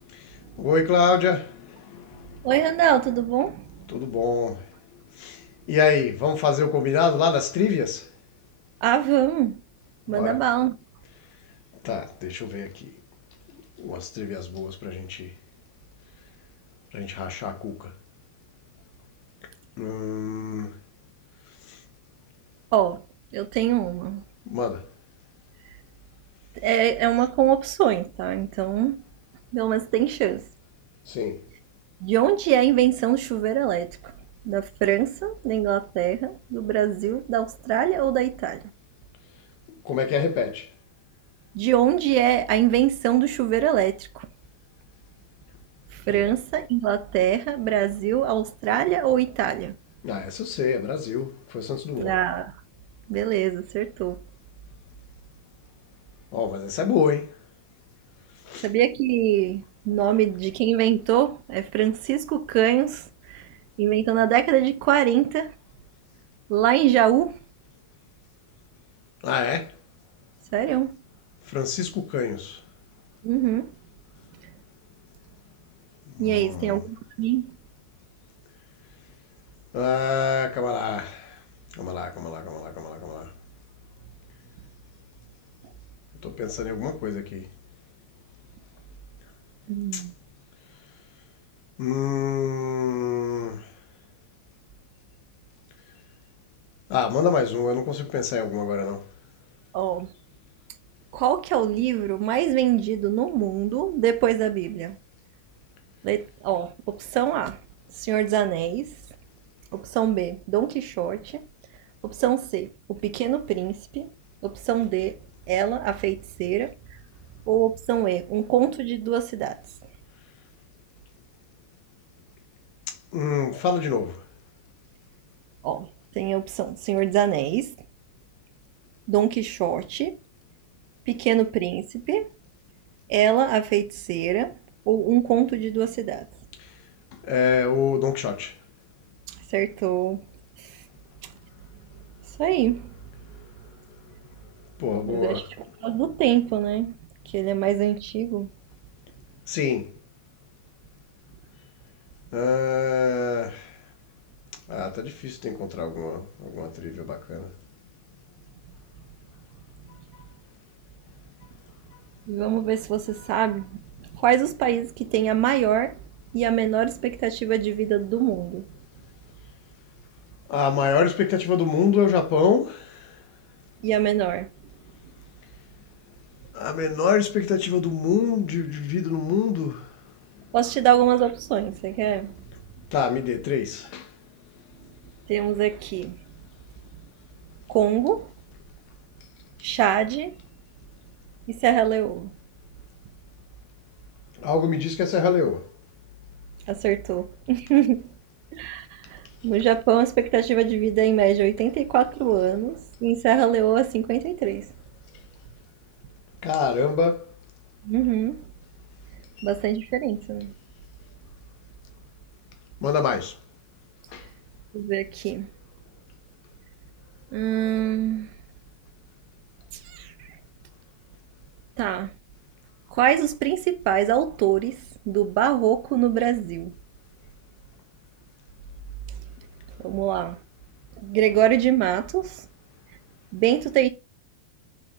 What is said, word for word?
Oi, Cláudia. Oi, Randall, tudo bom? Tudo bom? E aí, vamos fazer o combinado lá das trivias? Ah, vamos. Manda Bora. bala. Tá, deixa eu ver aqui umas trivias boas pra gente, pra gente rachar a cuca. Hum, Ó, eu tenho uma. manda. É, é uma com opções, tá? Então, pelo menos tem chance. Sim. De onde é a invenção do chuveiro elétrico? Da França, da Inglaterra, do Brasil, da Austrália ou da Itália? Como é que é? Repete. De onde é a invenção do chuveiro elétrico? França, Inglaterra, Brasil, Austrália ou Itália? Ah, essa eu sei, é Brasil. Foi Santos Dumont. Ah, beleza, acertou. Ó, mas essa é boa, hein? Sabia que o nome de quem inventou é Francisco Canhos, inventou na década de quarenta, lá em Jaú? Ah, é? Sério? Francisco Canhos. Uhum. E aí, você tem algum pra mim? Ah, calma lá. Calma lá, calma lá, calma lá, calma lá, calma lá. Eu tô pensando em alguma coisa aqui. Hum... Ah, manda mais um, eu não consigo pensar em algum agora não. Ó, qual que é o livro mais vendido no mundo depois da Bíblia? Le- Ó, opção A, Senhor dos Anéis. Opção B, Dom Quixote. Opção C, O Pequeno Príncipe. Opção D, Ela, a Feiticeira. Ou opção E, Um Conto de Duas Cidades. Hum, fala de novo. Ó, tem a opção Senhor dos Anéis, Dom Quixote, Pequeno Príncipe, Ela, a Feiticeira ou Um Conto de Duas Cidades. É o Don Quixote. Acertou. Isso aí. Porra, Mas boa. acho que é por causa do tempo, né? Que ele é mais antigo. Sim. Ah, ah, tá difícil de encontrar alguma, alguma trivia bacana. Vamos ver se você sabe quais os países que têm a maior e a menor expectativa de vida do mundo. A maior expectativa do mundo é o Japão. E a menor? A menor expectativa do mundo, de, de vida no mundo. Posso te dar algumas opções, você quer? Tá, me dê três. Temos aqui Congo, Chade e Serra Leoa. Algo me diz que é Serra Leoa. Acertou. No Japão, a expectativa de vida é em média oitenta e quatro anos e em Serra Leoa cinquenta e três. Caramba. Uhum. Bastante diferença, né? Manda mais. Vou ver aqui. Hum, tá. Quais os principais autores do Barroco no Brasil? Vamos lá. Gregório de Matos, Bento Tei-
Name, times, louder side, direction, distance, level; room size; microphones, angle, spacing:
voice 1, 0.1-2.4 3.9-4.7 5.2-8.1 10.1-10.4 11.8-12.9 13.8-15.3 16.9-17.9 19.8-20.7 21.7-21.8 24.5-24.9 31.1-31.4 39.9-40.7 46.1-46.3 50.0-52.2 56.3-57.4 58.5-58.7 69.2-69.7 71.5-72.6 76.2-76.8 79.7-81.3 81.7-83.3 86.2-87.5 89.9-90.0 91.8-93.7 96.9-99.0 123.1-124.2 137.3-138.6 144.8-145.5 149.5-149.9 152.3-153.7 154.7-157.5 170.5-173.1 176.5-179.9 182.9-184.1 194.4-195.7 206.4-207.3 209.4-209.5 212.8-213.4 214.1-214.3, left 6 dB, 70° left, 2.8 m, -25 dB
voice 2, 2.4-3.6 8.8-9.6 10.1-10.7 22.7-23.0 23.3-24.2 26.6-29.0 29.5-30.5 32.0-34.0 34.5-38.6 41.6-44.3 45.9-49.7 52.0-52.5 53.1-54.2 58.6-63.5 63.8-65.5 66.5-67.4 70.5-71.0 73.2-73.7 76.2-77.5 89.7-90.1 99.7-100.1 101.1-105.0 106.0-107.6 108.0-108.9 109.7-111.4 112.0-114.1 114.4-115.1 115.5-116.7 117.5-119.6 125.6-125.9 126.2-127.7 129.1-130.2 131.1-132.3 133.1-134.6 134.9-136.3 139.5-140.2 142.4-142.9 145.1-145.4 145.8-146.9 147.3-148.5 162.3-163.8 164.1-166.0 166.3-168.7 173.8-174.5 180.5-182.4 185.3-186.2 187.7-188.3 189.6-190.4 191.5-192.3 196.7-198.1 198.5-204.7 207.8-208.4 209.4-210.5 214.7-215.5 217.3-218.3 219.9-220.1 221.8-222.1 222.9-226.7 229.8-230.4 231.0-232.4 233.3-233.9, right 13 dB, 80° right, 2.8 m, -23 dB
9.8 x 3.3 x 3.7 m
omnidirectional pair, 4.9 m